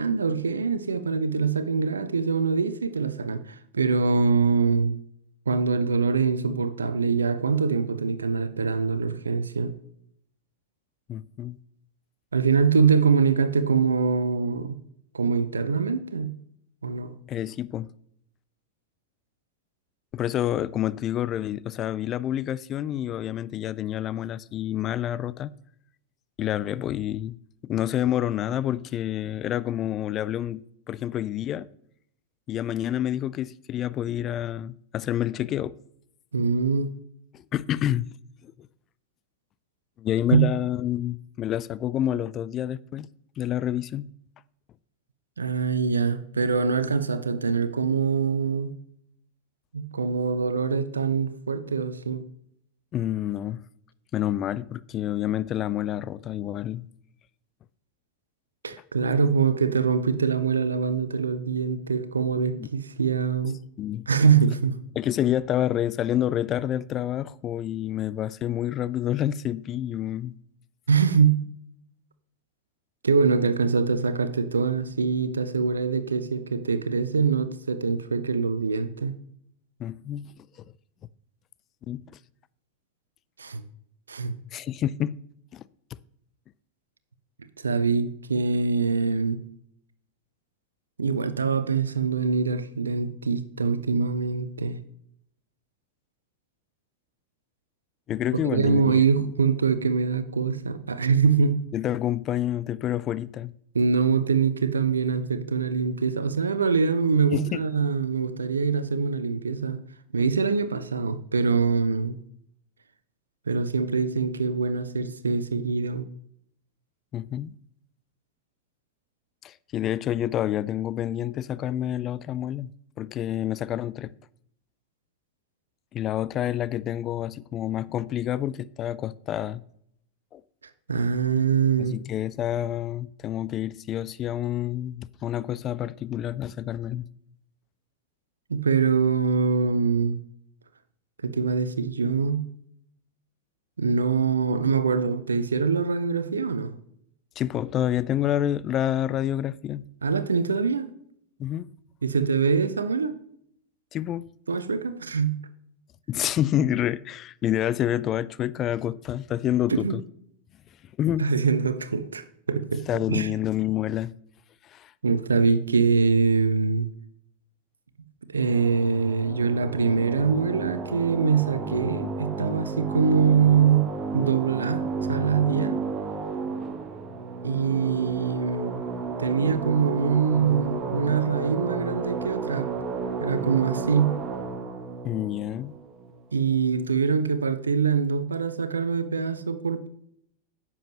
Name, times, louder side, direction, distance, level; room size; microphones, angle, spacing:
voice 1, 0.0-5.0 5.5-9.7 12.3-14.8 15.1-16.3 16.8-17.1 36.3-36.9 40.3-40.5 45.4-48.8 49.7-52.3 58.6-63.6 64.1-64.8 70.9-71.4 73.0-79.1 83.4-83.6 84.1-84.4 87.6-89.4 91.0-94.8 98.3-101.6 103.7-109.8 110.1-112.2 113.5-116.1 130.9-132.0 138.5-140.2 141.2-142.5 143.8-146.7 150.0-150.9 152.0-153.2 154.5-155.4 159.7-160.0 161.2-163.3 165.0-166.9 168.3-175.8 177.4-178.9 179.2-182.7 183.2-184.1 186.3-189.9, right 5 dB, 75° right, 0.6 m, -24 dB
voice 2, 11.1-11.6 17.3-17.9 20.1-25.5 26.4-27.4 27.6-31.7 32.5-35.7 37.5-38.1 38.4-38.5 40.0-43.1 43.4-44.1 52.9-53.6 54.1-56.9 62.4-62.7 63.8-64.1 65.0-70.4 79.8-80.3 81.9-82.1 84.5-85.2 85.5-85.6 98.1-99.0 101.7-103.5 107.3-107.6 117.1-117.5 119.4-122.7 123.0-124.1 125.9-129.6 130.3-130.4 131.8-137.1 147.4-149.9 151.4-151.7 153.9-154.3 156.1-160.0 161.0-161.3 162.9-164.1 164.7-164.9 185.0-185.7, left 11 dB, 30° left, 0.3 m, -28 dB
sound 1, 168.4-186.5, right 5 dB, 25° right, 1.2 m, -32 dB
10.0 x 7.1 x 2.9 m
figure-of-eight pair, 90°, 0 cm